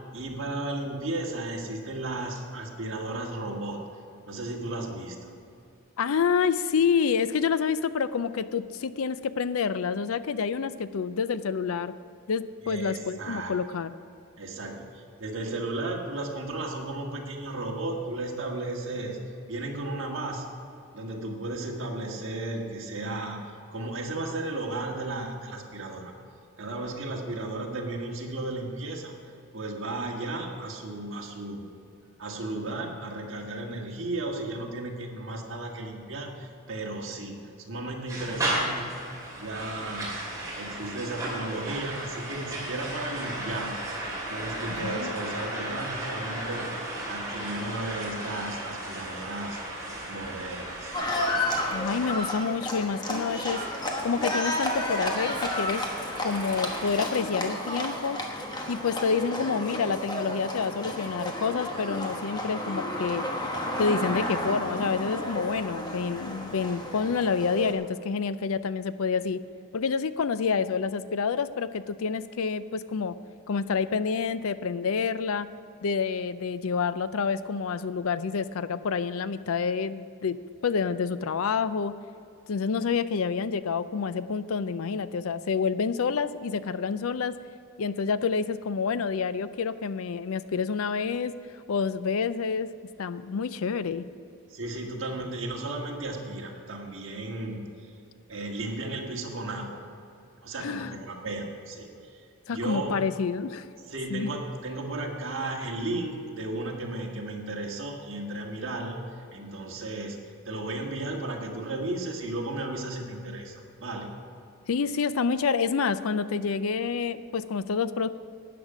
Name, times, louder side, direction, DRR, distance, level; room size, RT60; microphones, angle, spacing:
voice 1, 0.1-3.8 4.2-5.3 12.6-13.5 14.4-19.2 19.5-20.5 20.9-26.1 26.6-29.1 29.5-31.7 32.2-38.9 39.3-40.2 40.6-43.8 44.3-46.7 47.1-49.6 50.1-50.9 94.5-97.9 98.3-99.8 100.4-103.0 103.9-110.2 110.5-114.1, right 2 dB, 60° right, 0 dB, 1.7 m, -34 dB
voice 2, 6.0-11.9 12.3-13.9 44.7-45.2 51.7-53.6 54.0-55.9 56.2-58.2 58.7-63.2 63.8-69.4 69.7-73.1 73.5-75.5 75.8-80.4 80.6-81.9 82.5-87.4 87.8-91.4 91.7-92.7 93.0-94.1 100.6-101.0 102.5-103.7 104.1-104.3 114.7-118.1, left 5 dB, 75° left, 14 dB, 0.4 m, -28 dB
sound 1, 38.1-57.2, right 1 dB, 15° right, 2.8 m, -36 dB
Livestock farm animals working animals, 50.9-67.7, left 1 dB, 20° left, 1.1 m, -32 dB
12.5 x 9.0 x 5.0 m, 2.5 s
head